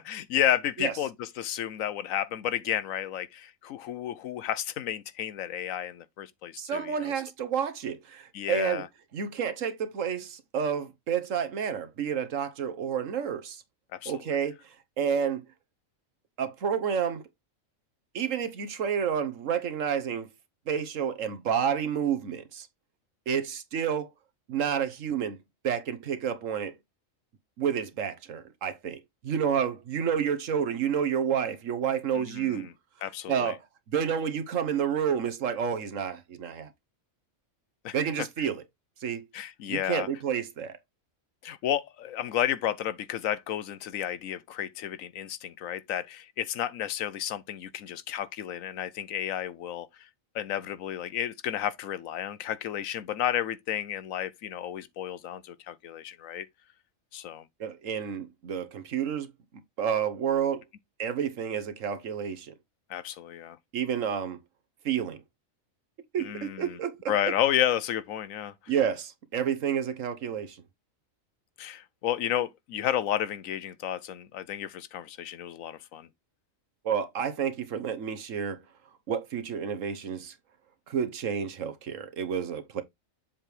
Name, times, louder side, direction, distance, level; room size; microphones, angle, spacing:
voice 1, 0.1-7.1 8.3-8.9 13.9-14.4 32.1-32.7 33.0-33.5 37.8-37.9 39.3-40.1 41.4-50.1 50.3-56.5 57.1-57.4 62.9-63.6 66.2-66.8 67.1-68.7 71.6-76.1, left 11 dB, 80° left, 1.1 m, -32 dB
voice 2, 6.6-8.8 9.1-13.6 14.0-15.4 16.4-17.2 18.1-20.3 20.7-22.7 23.3-24.1 24.5-25.4 25.6-26.8 27.6-32.7 33.3-36.7 37.9-38.6 39.0-39.3 39.7-40.8 57.6-59.3 59.8-60.6 61.0-62.5 63.7-64.4 64.8-65.2 66.1-67.1 68.7-70.6 76.8-78.6 79.1-80.3 80.9-82.8, right 8 dB, 70° right, 1.4 m, -30 dB
7.3 x 3.4 x 4.5 m
omnidirectional pair, 1.4 m